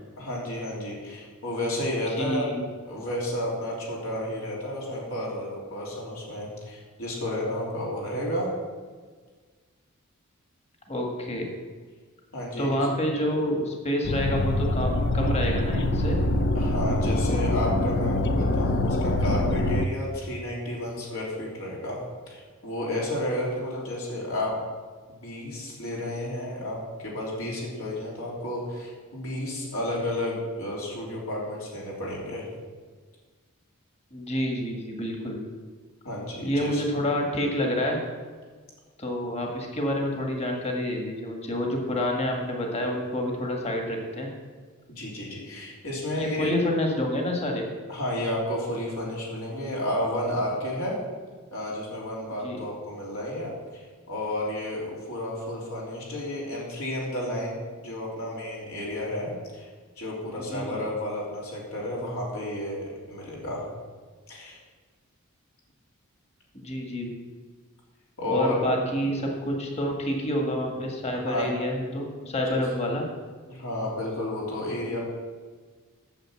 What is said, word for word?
हाँ जी, हाँ जी। वो वैसा ही रहता है, कि वैसा अपना छोटा ही रहता है उसमें, पर पर्सन उसमें जिसको रहना होगा वो रहेगा। ओके। हाँ तो जी। वहाँ पे जो स्पेस रहेगा वो तो कम कम रहेगा ना इनसे? हाँ, जैसे आपका मैं आपको बताऊं, उसका carpet area three ninety one square feet रहेगा। वो ऐसा रहेगा कि मतलब जैसे आप बीस ले रहे हैं, आपके पास बीस एम्प्लॉयज हैं, तो आपको बीस अलग अलग स्टूडियो अपार्टमेंट्स लेने पड़ेंगे। जी जी जी बिल्कुल। हाँ जी, ये मुझे जैसे थोड़ा ठीक लग रहा है। तो आप इसके बारे में थोड़ी जानकारी दे दीजिए मुझे। वो जो पुराने आपने बताया उनको अभी थोड़ा साइड रखते हैं। जी जी जी। इसमें ये ये, फुली फर्नेस्ड होंगे ना सारे? हाँ, ये आपको फुली फर्निश्ड मिलेंगे। वन आर के है, अ, जिसमें वन बाथ जी। तो आपको मिल रहा ही है। और ये पूरा फुल फर्निश्ड है। ये M three am the line जो अपना मेन एरिया है, जो पूरा जी जी। सैबरा वाला अपना सेक्टर है, वहाँ पे ये मिलेगा। जी जी। और और बाकी सब कुछ तो ठीक ही होगा वहाँ पे, साइबर हाँ एरिया है तो, साइबर जी, हब वाला। हाँ बिल्कुल, वो तो एरिया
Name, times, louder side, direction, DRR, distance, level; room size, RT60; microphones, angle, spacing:
voice 1, 0.2-2.4 2.9-8.5 12.3-12.7 16.5-22.0 22.3-24.6 25.2-32.5 36.0-36.8 44.9-46.5 47.9-51.0 51.5-59.7 60.0-63.7 64.3-64.6 68.2-68.5 71.2-71.5 72.2-72.6 73.5-75.0, left 1 dB, 75° left, -4 dB, 3.3 m, -32 dB
voice 2, 2.1-2.6 10.9-11.5 12.6-16.2 34.1-35.4 36.4-38.0 39.0-44.3 46.1-47.7 52.4-52.6 60.5-60.8 66.5-67.1 68.3-73.0 74.7-75.0, left 1 dB, 30° left, 1 dB, 1.7 m, -28 dB
sound 1, 14.0-19.9, left 1 dB, 55° left, 0.7 m, -24 dB
9.2 x 7.0 x 7.6 m, 1.5 s
head